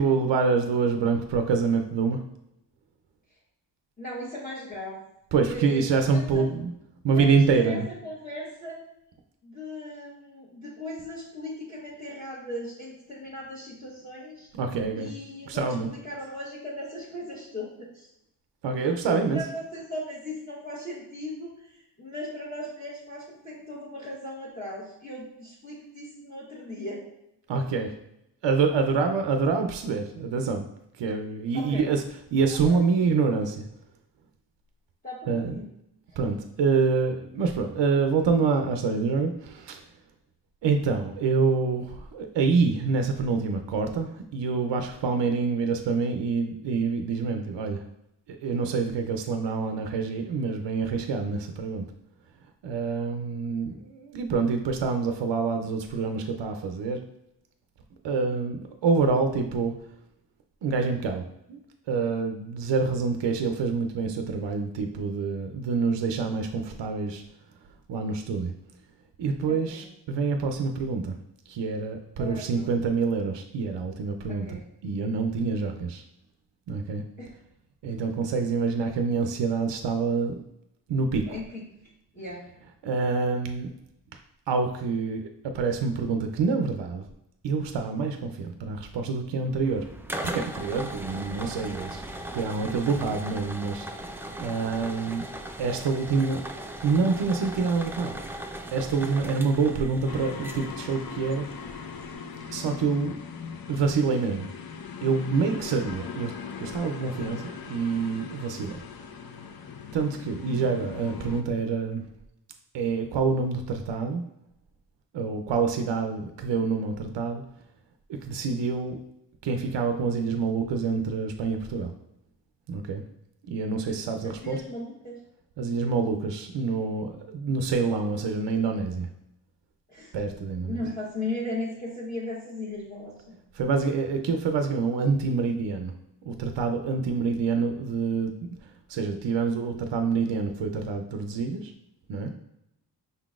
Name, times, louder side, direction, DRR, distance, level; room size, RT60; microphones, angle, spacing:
voice 1, 0.0-2.2 5.3-6.7 7.0-7.9 14.6-15.1 15.5-15.9 18.6-19.4 27.5-27.9 28.4-30.7 31.0-32.0 32.3-33.6 35.3-35.6 36.2-39.8 40.6-47.8 48.3-51.9 52.6-57.0 58.0-59.7 60.6-61.6 61.9-67.2 67.9-68.5 69.2-71.1 71.5-76.0 76.7-77.0 77.8-80.3 80.9-81.2 82.8-83.7 84.5-87.0 87.4-89.8 90.3-93.9 94.4-95.3 95.6-96.5 96.8-98.2 98.7-101.5 102.5-103.2 103.7-104.5 105.0-106.3 106.6-108.8 109.9-112.0 112.7-114.2 115.1-117.4 118.1-119.0 119.4-121.9 122.7-123.0 123.5-124.6 125.6-129.1 130.1-130.8 133.5-135.9 136.2-138.3 138.9-141.7 142.1-142.3, right 4 dB, 80° right, 5 dB, 0.5 m, -26 dB
voice 2, 4.0-5.0 5.5-5.8 6.1-6.4 7.1-7.8 8.0-8.8 9.4-14.5 15.0-18.1 19.1-27.0 31.5-31.9 32.7-32.9 33.2-33.3 35.0-35.6 69.5-69.8 72.2-72.7 74.3-74.6 77.2-77.3 81.3-81.6 82.1-82.4 124.2-125.2 129.9-130.1 130.6-133.4 137.1-137.2, left 1 dB, 20° left, -7 dB, 1.1 m, -37 dB
sound 1, 89.6-102.1, right 1 dB, 5° right, 0.3 m, -38 dB
sound 2, 100.1-111.4, left 6 dB, 55° left, 0.5 m, -40 dB
5.4 x 3.8 x 2.4 m, 0.81 s
wide cardioid pair, 90°, 43 cm